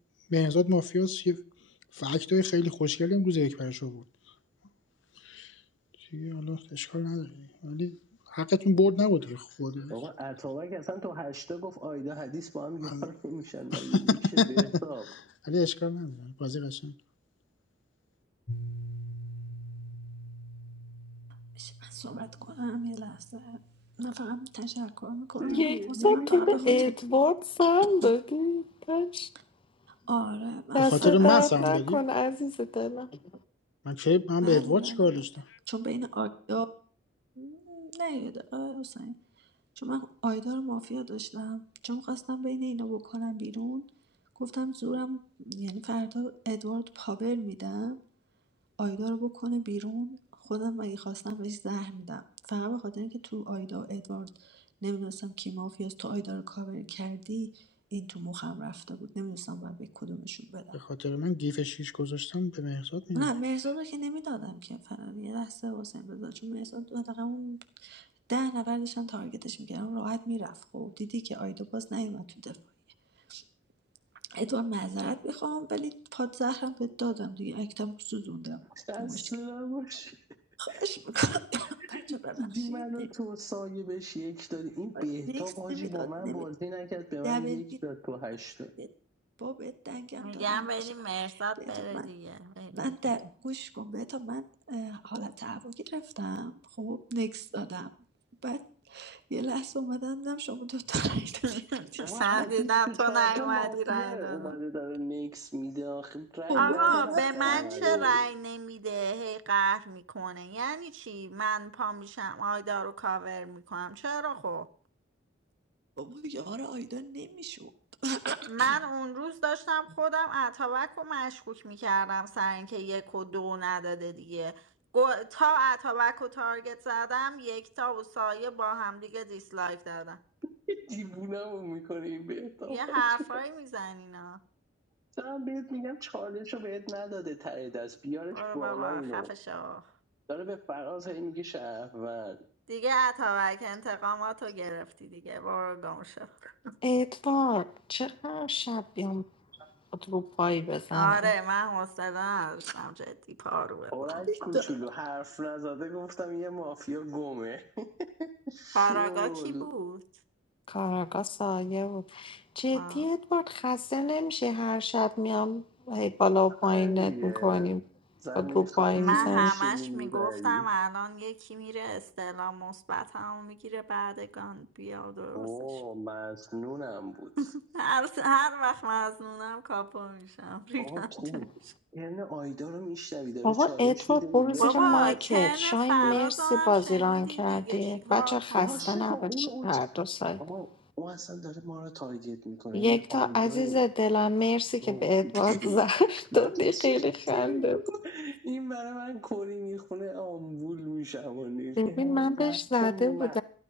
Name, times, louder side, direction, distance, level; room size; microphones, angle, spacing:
voice 1, 0.3-1.4 2.0-4.0 5.3-5.5 6.1-8.0 8.3-9.9 12.8-13.0 13.7-14.6 15.5-16.9 30.9-32.0 33.8-35.4 60.8-63.3, left 3 dB, 75° left, 0.7 m, -27 dB
voice 2, 9.9-15.0 25.4-26.8 78.9-80.2 80.7-80.8 81.9-88.7 102.0-108.2 130.7-133.2 135.2-139.3 140.3-142.4 153.9-157.9 158.2-159.7 166.6-167.7 168.2-170.6 175.3-177.5 180.8-181.5 181.9-185.2 186.0-186.2 188.6-189.7 190.4-190.7 191.0-193.8 194.8-195.8 196.3-197.0 197.3-203.4, right 1 dB, 20° right, 0.9 m, -38 dB
Piano, 18.5-24.1, right 1 dB, 50° left, 0.9 m, -42 dB
voice 3, 21.6-23.6 24.0-26.6 28.0-28.1 30.1-31.6 34.4-35.1 35.7-36.7 37.4-39.1 39.8-43.9 44.4-48.0 48.8-52.2 52.5-57.6 57.9-60.8 63.1-72.6 73.3-73.4 74.3-78.6 79.0-79.2 80.6-83.1 84.9-85.4 85.7-86.4 87.2-87.6 88.8-88.9 89.4-92.1 92.7-97.9 98.4-98.6 98.9-101.6 102.1-102.5 106.5-108.2 116.0-117.7 118.0-118.8 152.6-152.7 154.3-154.6 195.5-195.7, right 3 dB, 60° right, 1.1 m, -35 dB
voice 4, 25.5-29.3 30.7-33.1 146.8-147.6 147.9-149.2 150.1-151.2 160.7-167.8 168.4-169.5 181.3-181.4 183.4-190.4 192.7-197.8 201.8-203.4, left 3 dB, 30° left, 0.6 m, -27 dB
voice 5, 90.2-92.8 101.4-104.6 106.5-114.7 118.5-124.5 124.9-129.2 129.5-130.1 132.7-134.4 138.3-139.8 142.7-144.8 145.2-146.0 150.9-154.2 158.7-160.0 162.7-163.1 168.9-175.5 177.4-177.5 177.7-181.1 181.3-181.5 184.6-189.0, right 5 dB, 90° right, 0.9 m, -30 dB
13.0 x 12.5 x 5.5 m
head